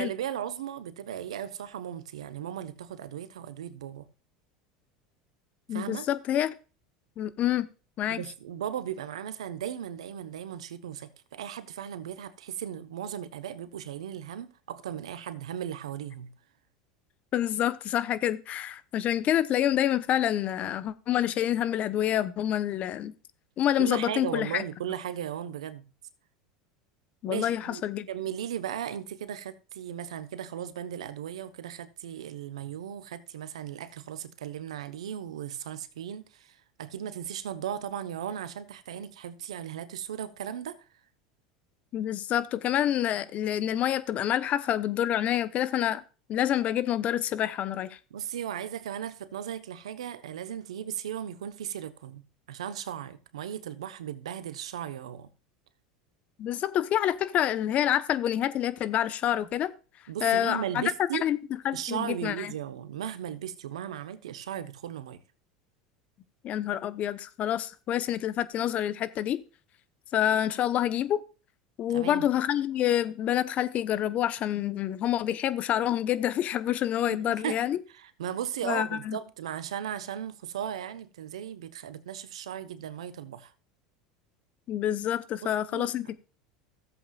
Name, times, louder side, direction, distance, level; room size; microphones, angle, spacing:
voice 1, 0.0-4.1 5.7-6.0 8.1-16.3 23.8-25.8 27.3-27.8 28.1-40.8 48.1-55.3 60.1-61.2 61.7-65.2 71.9-72.3 77.1-83.5 85.4-85.9, right 10 dB, 85° right, 1.0 m, -36 dB
voice 2, 5.7-6.5 7.2-7.7 8.0-8.2 17.3-23.1 23.6-24.6 27.2-28.1 41.9-46.0 46.3-48.0 56.4-59.7 60.2-60.8 61.2-61.4 61.6-62.5 66.4-69.4 70.1-71.2 71.8-77.8 78.6-79.2 84.7-86.2, left 11 dB, 45° left, 1.0 m, -27 dB
15.0 x 7.9 x 2.4 m
hypercardioid pair, 85°, 3 cm